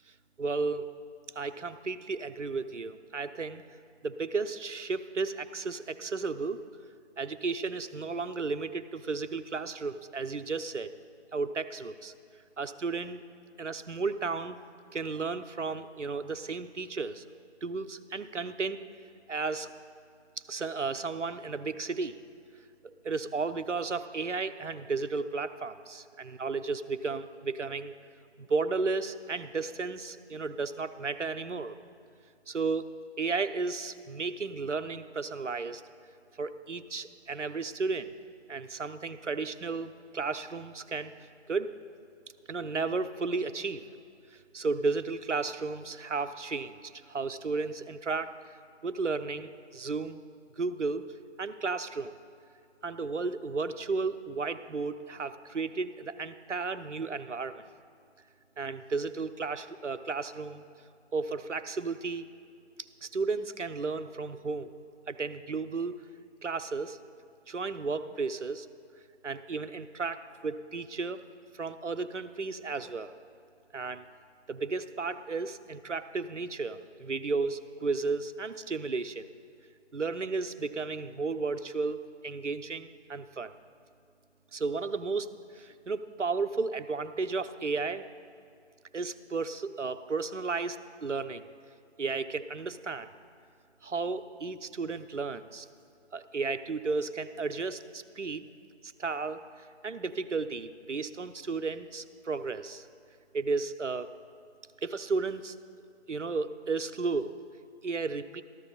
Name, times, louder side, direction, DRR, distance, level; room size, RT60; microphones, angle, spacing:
voice 1, 0.4-0.9 1.3-3.6 4.0-6.6 7.2-10.9 11.3-12.1 12.6-13.2 13.6-14.6 14.9-17.2 17.6-18.8 19.3-19.7 20.4-22.2 23.0-27.9 28.4-31.7 32.5-32.9 33.2-35.8 36.4-38.1 38.5-41.1 41.5-41.7 42.5-43.8 44.5-48.3 48.8-50.2 50.6-51.0 51.4-52.1 52.8-57.6 58.6-60.6 61.1-62.3 62.8-64.7 65.1-66.0 66.4-67.0 67.5-68.7 69.2-71.2 71.5-73.2 73.7-74.1 74.5-79.3 79.9-83.6 84.5-85.3 85.5-88.1 88.9-91.5 92.0-93.1 93.8-95.7 96.1-98.4 98.8-99.4 99.8-102.9 103.3-104.1 104.8-105.6 106.1-107.3 107.8-108.4, right 4 dB, 85° right, 10 dB, 0.7 m, -33 dB
14.0 x 12.0 x 4.2 m, 2.4 s
figure-of-eight pair, 170°, 35 cm